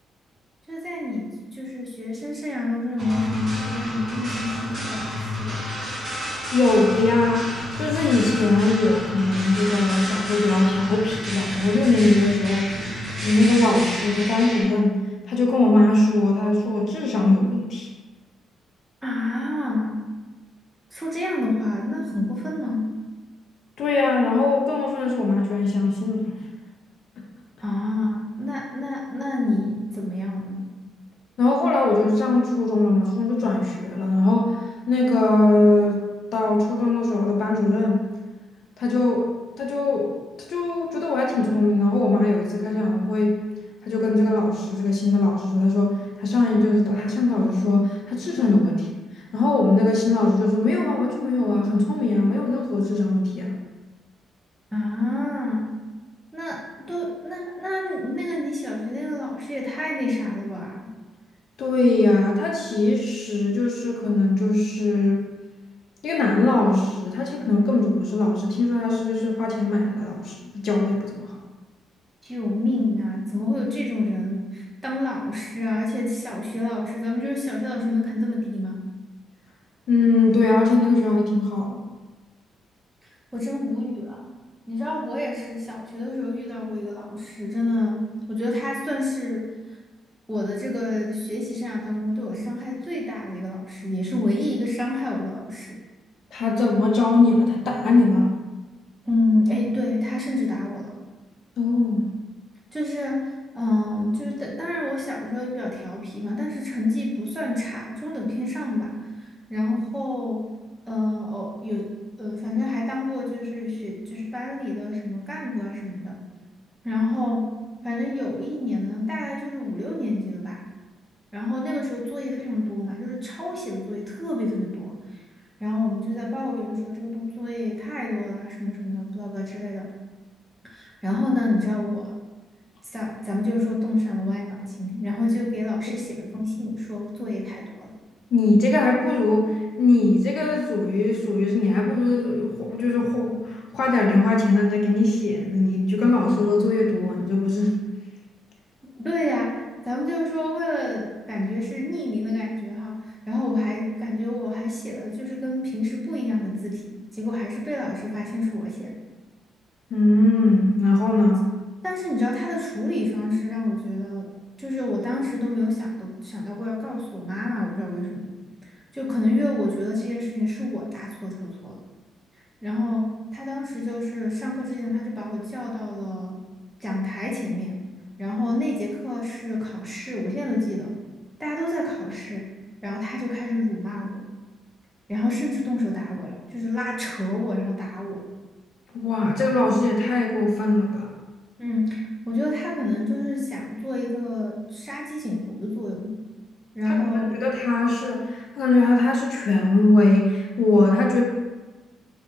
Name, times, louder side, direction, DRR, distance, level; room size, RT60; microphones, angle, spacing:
voice 1, 0.7-5.6 19.0-20.0 20.9-23.0 27.6-30.7 54.7-55.6 56.3-60.9 72.2-78.9 83.3-84.3 84.7-89.5 90.3-95.8 99.0-101.0 102.7-109.0 109.5-110.5 110.9-111.9 112.2-116.2 116.8-117.5 117.8-120.6 121.3-124.9 125.6-129.9 130.6-132.2 132.9-137.9 149.0-159.0 161.8-168.3 168.9-171.8 172.6-176.4 176.8-177.8 178.2-181.0 181.4-182.5 182.8-184.3 185.1-188.2 191.6-196.2 196.7-197.4, left 1 dB, 10° right, -4 dB, 0.7 m, -28 dB
sound 1, 3.0-14.6, left 1 dB, 45° right, 1.3 m, -31 dB
voice 2, 6.5-15.0 15.3-17.9 23.8-26.3 31.4-36.0 36.3-38.0 38.8-39.3 39.6-40.2 40.5-43.4 43.8-48.9 49.2-53.5 61.6-65.3 66.0-71.3 79.9-81.9 96.3-98.3 101.6-102.1 138.3-147.7 159.9-161.4 188.9-191.1 196.9-197.0 197.3-201.2, left 2 dB, 65° left, 0 dB, 0.5 m, -21 dB
2.7 x 2.6 x 2.4 m, 1.2 s
cardioid pair, 90°, 0 cm